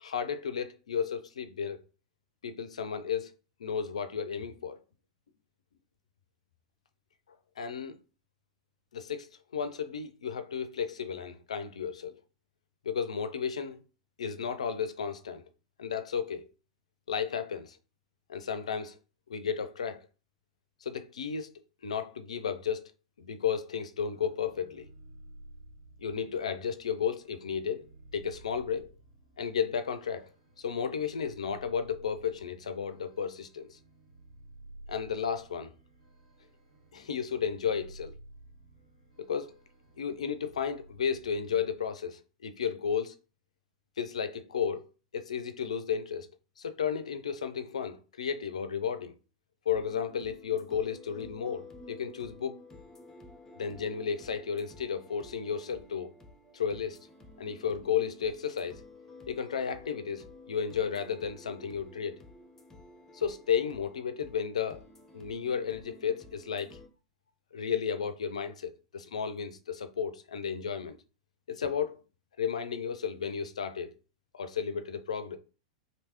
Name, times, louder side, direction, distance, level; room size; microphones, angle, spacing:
voice 1, 0.0-1.8 2.4-3.3 3.6-4.8 7.6-8.0 8.9-12.2 12.8-13.8 14.2-15.4 15.8-16.5 17.1-17.8 18.3-19.0 19.3-20.1 20.8-21.5 21.8-22.8 23.2-24.9 26.0-27.9 28.1-28.9 29.4-30.3 30.6-33.8 34.9-35.7 36.9-38.1 39.2-39.5 40.0-43.2 44.0-44.8 45.1-49.1 49.7-52.6 53.5-56.1 56.5-57.1 57.4-58.8 59.3-62.2 63.1-64.8 65.1-66.8 67.5-71.0 71.5-72.0 72.4-73.9 74.3-75.4, left 7 dB, 70° left, 0.4 m, -33 dB
sound 1, 24.1-42.0, right 1 dB, 80° right, 1.3 m, -54 dB
sound 2, 49.7-66.9, left 2 dB, 10° left, 0.6 m, -52 dB
3.2 x 2.8 x 2.9 m
figure-of-eight pair, 95°, 4 cm